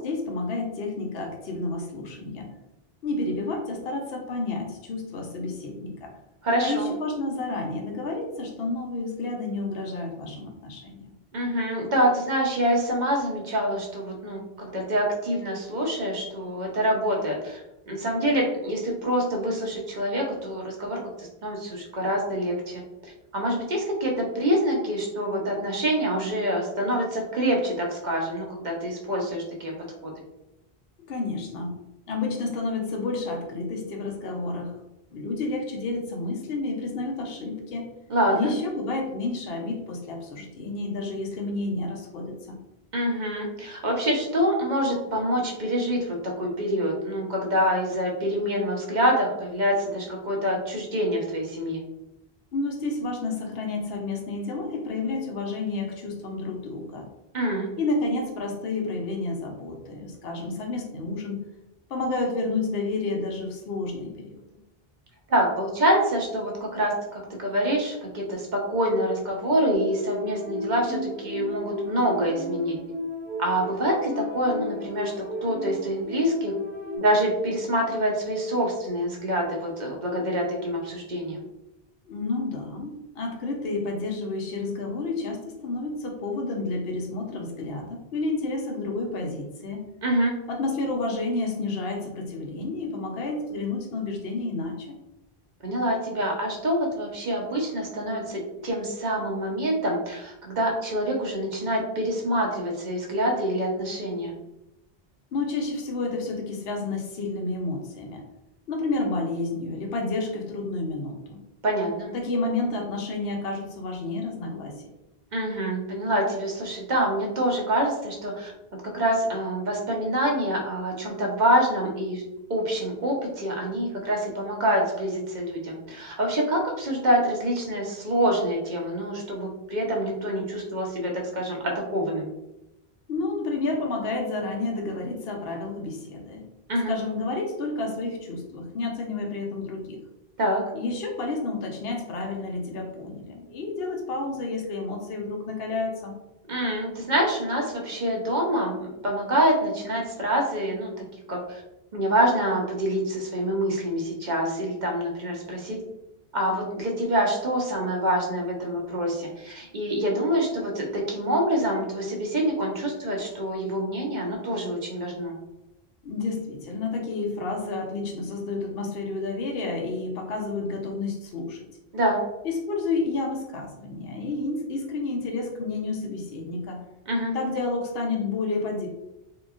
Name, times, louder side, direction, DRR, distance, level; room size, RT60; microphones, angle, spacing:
voice 1, 0.0-2.5 3.0-6.1 6.6-11.1 31.1-31.8 32.1-34.7 35.1-37.9 38.3-42.6 52.5-57.1 57.8-61.5 61.9-64.4 82.0-89.8 90.5-94.9 105.3-108.3 108.7-111.4 112.1-114.8 133.1-136.4 136.9-140.0 140.7-146.2 166.0-171.6 172.4-176.8 177.3-178.9, left 3 dB, 70° left, 1 dB, 0.9 m, -30 dB
voice 2, 6.4-6.9 11.3-17.6 17.9-29.7 30.0-30.1 38.1-38.5 42.9-51.8 57.3-57.7 65.3-72.8 73.4-75.1 75.4-76.5 77.0-81.4 90.0-90.3 95.6-104.3 111.6-112.1 115.3-118.5 118.9-122.2 122.5-132.3 136.7-136.9 140.4-140.6 146.5-150.9 151.3-151.6 151.9-155.8 156.3-165.3 171.9-172.2 177.1-177.3, equal, 50° right, -1 dB, 0.9 m, -26 dB
Pixel Cave Echo Melody Loop, 69.7-77.0, left 2 dB, 10° right, 0.7 m, -34 dB
3.8 x 2.8 x 2.4 m, 0.91 s
omnidirectional pair, 1.0 m